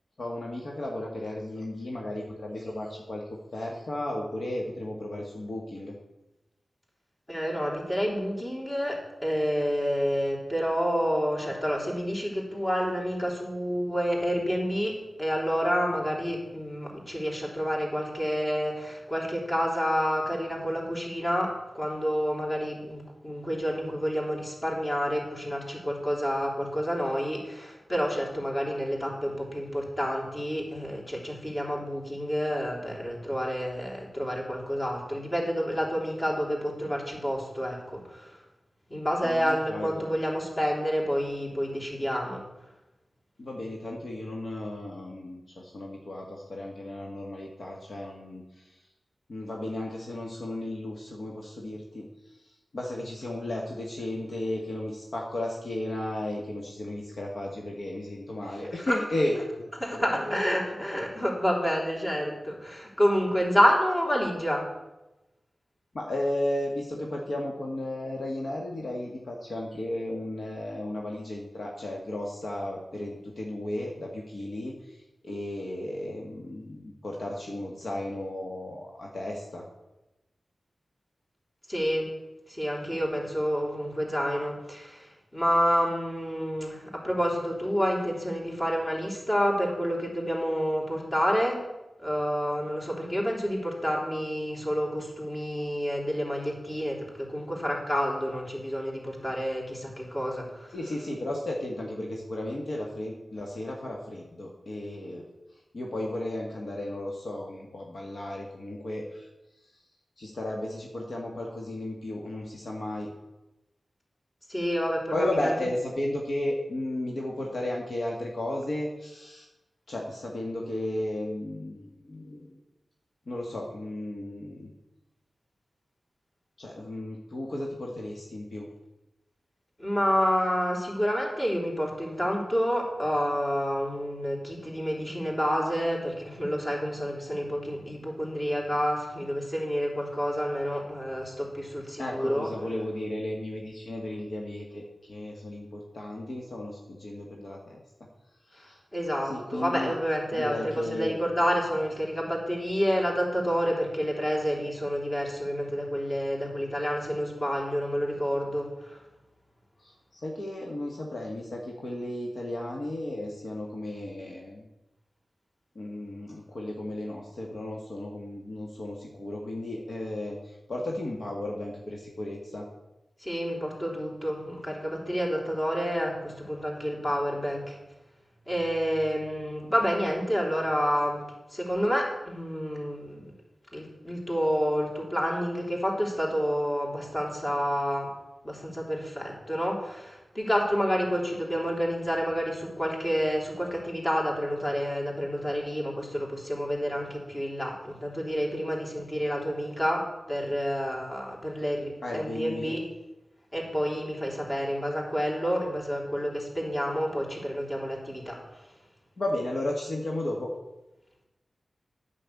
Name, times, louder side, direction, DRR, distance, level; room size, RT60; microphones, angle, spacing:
voice 1, 0.2-3.2 3.5-5.9 39.2-40.1 43.4-48.8 49.3-52.1 52.4-59.4 59.9-60.4 65.9-79.7 100.7-105.2 105.7-109.3 109.6-109.8 110.2-113.1 115.1-119.5 119.9-122.5 123.3-124.7 126.6-128.7 142.0-147.8 148.5-148.8 149.2-149.9 150.3-151.1 159.8-164.7 165.7-172.7 202.0-202.8 209.2-210.5, left 1 dB, 70° left, -1 dB, 1.6 m, -34 dB
voice 2, 7.3-14.9 15.2-38.4 38.9-42.4 58.9-59.0 59.8-64.7 81.7-82.1 82.5-91.6 92.0-100.8 114.5-115.5 129.8-142.5 148.6-148.7 148.9-159.0 173.2-177.8 178.5-181.2 181.5-183.2 183.7-188.1 188.4-202.8 203.5-208.4, equal, 30° left, -2 dB, 3.6 m, -29 dB
9.2 x 6.3 x 8.4 m, 1.0 s
cardioid pair, 55°, 0 cm